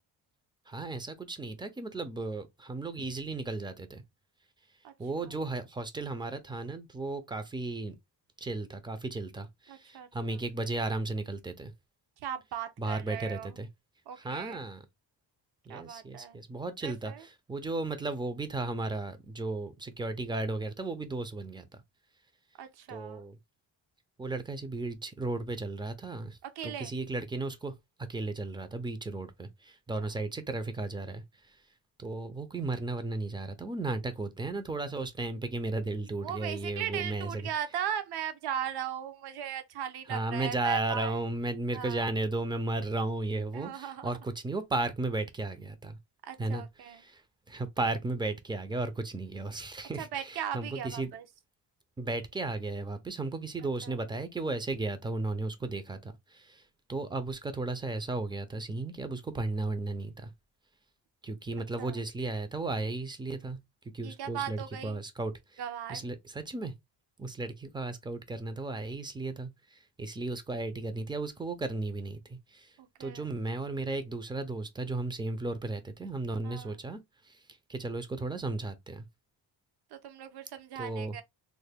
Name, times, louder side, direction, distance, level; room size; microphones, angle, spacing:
voice 1, 0.7-4.0 5.0-8.0 8.4-11.7 12.8-13.7 14.2-14.8 15.7-21.8 22.9-23.4 24.2-26.4 26.6-27.7 28.1-31.2 32.0-37.5 40.1-46.0 46.4-47.2 47.5-51.1 52.0-56.6 56.9-60.3 61.2-63.6 63.8-65.6 65.9-66.7 67.2-72.7 73.0-77.4 77.7-79.1 80.8-81.2, right 2 dB, 10° right, 0.4 m, -35 dB
voice 2, 4.8-5.3 9.7-10.4 12.2-13.5 14.1-14.6 15.7-16.4 16.8-17.2 22.6-23.2 26.6-26.9 30.0-30.1 36.2-41.1 41.7-42.1 43.5-44.1 46.2-47.0 50.0-51.2 53.8-53.9 61.8-62.0 64.0-65.0 65.6-66.1 72.8-73.3 76.4-76.7 79.9-81.2, right 9 dB, 65° right, 0.7 m, -38 dB
3.2 x 2.1 x 3.4 m
cardioid pair, 130°, 43 cm